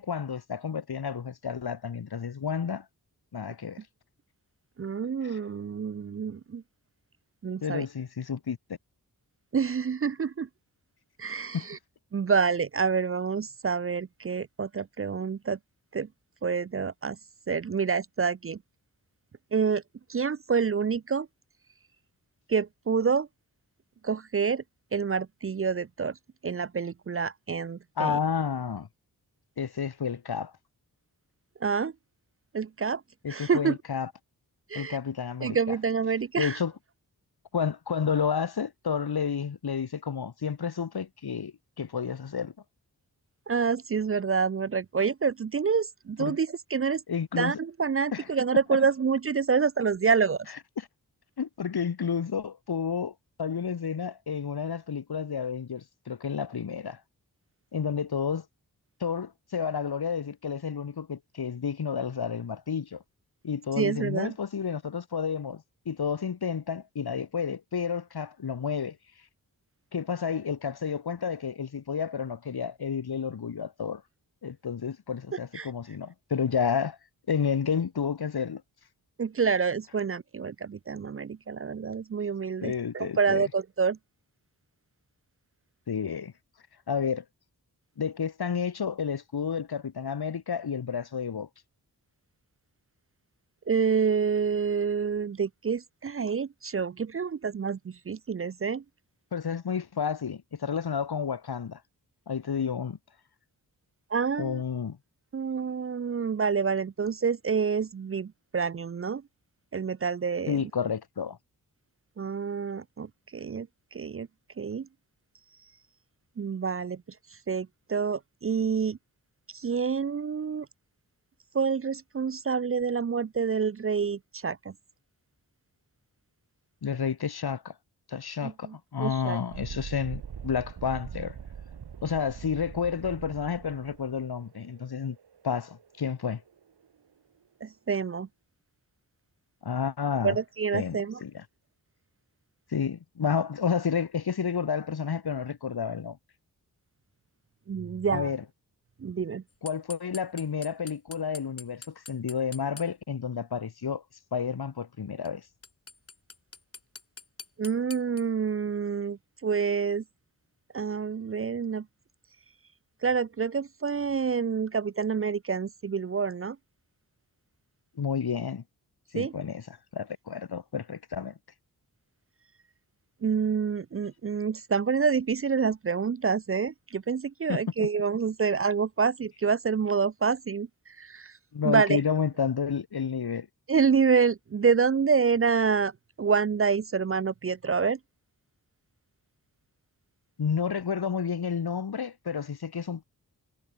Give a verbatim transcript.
cuando está convertida en la Bruja Escarlata, mientras es Wanda, nada que ver. Mm, no Pero sabía. sí, sí supiste. Vale, a ver, vamos a ver qué otra pregunta te puedo hacer. Mira, esta de aquí. Eh, ¿quién fue el único que pudo coger el martillo de Thor en la película Endgame? Ah, ese fue el Cap. ¿Ah? ¿El Cap? Ese fue el Cap, el Capitán ¿El América. Capitán América? De hecho, cuan- cuando lo hace, Thor le, di- le dice como, siempre supe que, que podías hacerlo. Ah, sí, es verdad, me rec- Oye, pero tú tienes, tú Porque dices que no eres tan incluso, fanático, que no recuerdas mucho y te sabes hasta los diálogos. porque incluso hubo, hay una escena en una de las películas de Avengers, creo que en la primera, en donde todos, Thor se vanagloria de decir que él es el único que, que es digno de alzar el martillo. Y todos Sí, es dicen, no verdad. es posible, nosotros podemos. Y todos intentan y nadie puede, pero el Cap lo mueve. ¿Qué pasa ahí? El Cap se dio cuenta de que él sí podía, pero no quería herirle el orgullo a Thor. Entonces, por eso se hace como si no. Pero ya en Endgame tuvo que hacerlo. Claro, es buen amigo el Capitán América, la verdad, es muy humilde Sí, sí, comparado sí. con Thor. Sí. A ver, ¿de qué están hechos el escudo del Capitán América y el brazo de Bucky? Eh, ¿de qué está hecho? Qué preguntas más difíciles, ¿eh? Pues es muy fácil. Está relacionado con Wakanda. Ahí te digo un, Ah, un... mm, vale, vale, entonces es vibranium, ¿no? El metal Sí, de... correcto. Ah, ok, ok, ok. Vale, perfecto. ¿Y quién fue el responsable de la muerte del rey Chacas? De Rey T'Chaka. Ujú, T'Chaka. el Ah, Chacas. eso es en Black Panther. O sea, sí recuerdo el personaje, pero no recuerdo el nombre. Entonces, paso. ¿Quién fue? Zemo. ¿Recuerdas Ah, quién era Temo, Zemo? sí, ya. Sí, más o o sea, sí, re- es que sí recordaba el personaje, pero no recordaba el nombre. A Ya, ver, dime. ¿cuál fue la primera película del universo extendido de Marvel en donde apareció Spider-Man por primera vez? Mm, pues, a ver, una- claro, creo que fue en Capitán América en Civil War, ¿no? Muy bien. Sí, ¿Sí? fue en esa. La recuerdo perfectamente. Mm, mm, mm, se están poniendo difíciles las preguntas, ¿eh? Yo pensé que, iba- que íbamos a hacer algo fácil, que iba a ser modo fácil. No hay que Vale, ir aumentando el, el nivel. el nivel, ¿de dónde era Wanda y su hermano Pietro? A ver. No recuerdo muy bien el nombre, pero sí sé que es un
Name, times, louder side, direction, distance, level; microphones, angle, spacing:
voice 1, 0.0-2.8 3.3-3.8 5.2-5.4 7.6-8.6 11.5-11.7 28.0-28.9 29.6-30.5 33.2-34.1 34.7-35.6 36.4-36.7 37.5-42.5 46.2-46.4 47.1-47.5 48.1-48.2 50.8-50.9 51.4-57.0 57.7-58.4 59.0-63.0 63.4-69.0 69.9-74.0 74.4-77.0 77.3-78.6 82.6-83.4 85.9-86.3 86.9-87.2 88.0-91.5 99.3-101.8 102.3-103.0 104.4-105.0 110.5-111.4 126.8-127.7 128.1-131.4 132.0-135.2 135.4-136.4 139.6-140.4 140.7-141.4 142.7-146.2 148.1-148.4 149.6-154.0 154.3-155.4 168.0-168.6 169.1-169.6 169.9-171.3 177.5-177.9 181.5-183.5 190.4-193.0, left 7 dB, 75° left, 2.7 m, -30 dB
voice 2, 4.8-6.6 7.4-7.9 9.5-10.5 11.2-11.8 12.1-15.6 15.9-16.1 16.4-17.2 17.5-18.6 19.5-19.8 20.1-21.3 22.5-23.3 24.0-24.6 24.9-26.2 26.4-28.2 31.6-31.9 32.5-33.0 33.3-33.8 34.7-35.0 35.4-36.6 43.5-47.0 47.4-50.5 63.8-64.3 75.5-75.7 79.2-84.0 93.7-98.8 104.1-104.6 105.3-109.2 109.7-110.6 112.2-114.3 114.6-114.9 116.4-117.0 117.5-119.0 119.5-120.7 121.5-124.7 128.4-129.4 137.6-138.3 140.2-141.2 147.7-148.3 149.0-149.4 157.6-160.0 160.7-161.9 163.0-166.6 169.1-169.3 173.2-180.7 181.0-181.3 181.6-182.0 183.7-185.9 186.2-188.0, right 6 dB, 35° right, 0.5 m, -27 dB
Thunderstorm, 129.5-137.0, right 7 dB, 80° right, 2.0 m, -43 dB
sound 1, 149.7-152.9 155.2-155.3 155.6-158.2, left 4 dB, 35° left, 2.0 m, -44 dB
wide cardioid pair, 85°, 39 cm